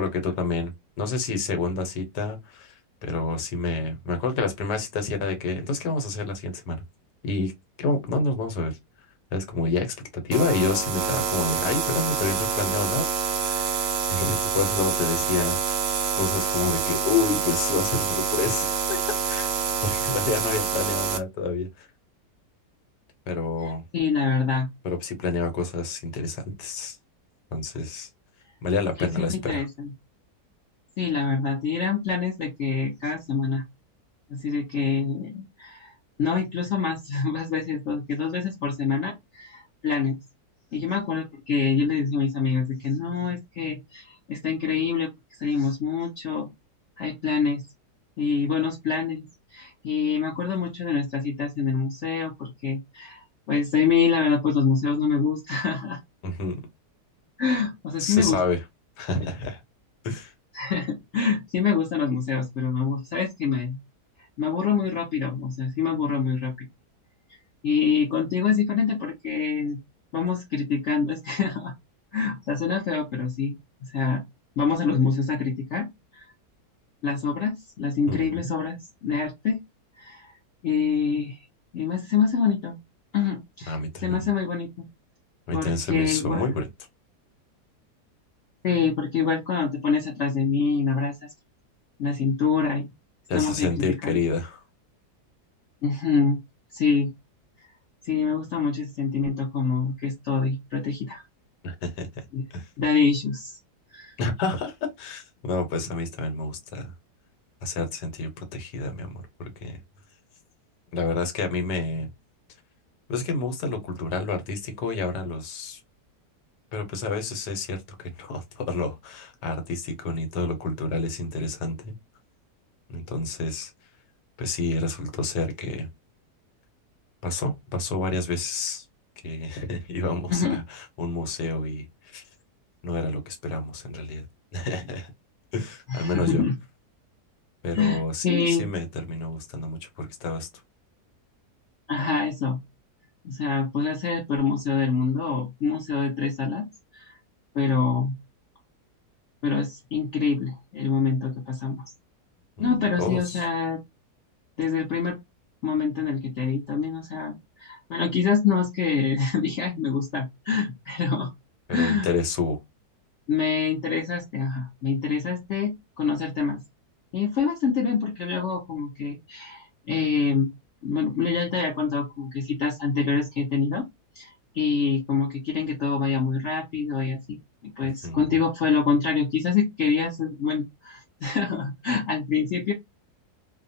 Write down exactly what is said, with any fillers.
Creo que tú también. No sé si segunda cita, pero sí me, me acuerdo que las primeras citas sí era de que, entonces, ¿qué vamos a hacer la siguiente semana? ¿Y qué, vamos- dónde nos vamos a ver? Es como ya expectativa y yo sí me estaba como de, ay, pero no, pero eso es planeado, ¿no? Entonces, por eso luego te decía cosas como de que, uy, pues sí va a ser sorpresa. Porque en realidad no había planeado nada todavía. Pero, Sí, la verdad. pero sí planeaba cosas interesantes. Entonces, valía la Sí, pena sí, la fue espera. interesante. Sí, la verdad. Y eran planes de que cada semana. Así de que, no, incluso más, más veces, dos, que dos veces por semana, planes. Y yo me acuerdo porque yo le decía a mis amigos de que no, es que está increíble, porque salimos mucho, hay planes y buenos planes. Y me acuerdo mucho de nuestras citas en el museo, porque pues a mí la verdad pues los museos no me gustan. Ujú. O sea, sí Se me gustan. sabe. Sí me gustan los museos, pero me aburro, ¿sabes qué? Me, me aburro muy rápido, o sea, sí me aburro muy rápido. Y contigo es diferente porque vamos criticando, es que, o sea, suena feo, pero sí, o sea, vamos a los museos a criticar las obras, las increíbles Ujú. obras de arte, y, y me- se me hace bonito. Ujú. A mí Se me hace también. muy bonito, A mí también se me porque hizo muy igual, bonito. sí, porque igual cuando te pones atrás de mí, me abrazas en la cintura y Te hace estamos ahí sentir platicando. querida. Ujú. Sí, sí, me gusta mucho ese sentimiento como que estoy protegida. Daddy issues. No, pues a mí también me gusta hacerte sentir protegida, mi amor, porque la verdad es que a mí me... Pues es que me gusta lo cultural, lo artístico y ahora los... Pero pues a veces es cierto que no todo lo artístico ni todo lo cultural es interesante. Entonces, pues sí, resultó ser que pasó, pasó varias veces que íbamos a un museo y no era lo que esperamos en realidad. Al menos yo. Pero sí, sí Sí, me terminó gustando mucho porque estabas tú. ajá, eso. O sea, puede ser el peor museo del mundo o un museo de tres salas, pero, pero es increíble el momento que pasamos. No, Mm, pero sí, o todos. sea, desde el primer momento en el que te vi también, o sea, bueno, quizás no es que dije, "Ay, me gusta", pero Pero interés hubo. me interesaste, ajá, me interesaste conocerte más. Y fue bastante bien porque luego como que, eh, bueno, ya te había contado como que citas anteriores que he tenido y como que quieren que todo vaya muy rápido y así. Y pues Ujú. contigo fue lo contrario. Quizás si querías, bueno, al principio,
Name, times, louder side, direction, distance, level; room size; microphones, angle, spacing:
voice 1, 0.0-6.8 7.2-7.5 7.8-8.8 9.3-9.9 10.2-13.1 13.4-15.8 16.2-19.0 19.3-19.5 19.8-21.9 23.3-23.8 24.8-27.0 27.5-28.1 28.6-29.6 56.2-56.6 58.0-58.6 59.0-59.6 60.0-60.3 78.1-78.5 83.7-84.3 85.5-86.7 93.3-94.6 101.6-102.3 102.5-102.7 104.2-106.9 107.6-109.8 110.9-112.1 113.1-115.8 116.7-121.9 122.9-123.7 124.4-125.9 127.2-128.8 129.2-132.2 132.8-134.2 134.5-135.1 135.5-136.4 137.6-140.5 152.6-153.4 161.7-162.6 178.0-178.3, left 3 dB, 85° left, 1.3 m, -29 dB
sound 1, 10.3-21.2, right 6 dB, 70° right, 0.8 m, -27 dB
voice 2, 23.6-24.7 29.0-29.9 31.0-33.6 34.3-35.9 36.2-40.2 40.7-45.1 45.4-46.5 47.0-47.6 48.2-49.3 49.5-56.0 57.4-58.4 60.5-63.8 64.4-66.7 67.6-69.8 70.1-71.7 72.1-73.6 73.9-74.2 74.6-75.9 76.1-76.2 77.0-79.6 80.0-80.3 80.6-81.4 81.7-82.8 83.1-83.8 84.0-84.9 85.5-86.5 88.6-91.1 92.0-92.9 93.3-93.7 94.0-94.2 95.8-96.4 96.7-97.1 98.0-101.2 102.3-102.4 102.8-103.6 103.9-104.1 130.3-130.6 135.9-136.5 137.7-138.7 141.9-142.6 143.2-146.7 146.9-147.0 147.5-148.1 149.4-151.8 152.6-153.8 154.6-155.2 155.6-161.3 161.7-162.1 163.3-166.6 167.1-170.5 170.8-173.8 174.1-182.7, left 6 dB, 55° left, 0.8 m, -25 dB
2.8 x 2.2 x 2.5 m
omnidirectional pair, 1.8 m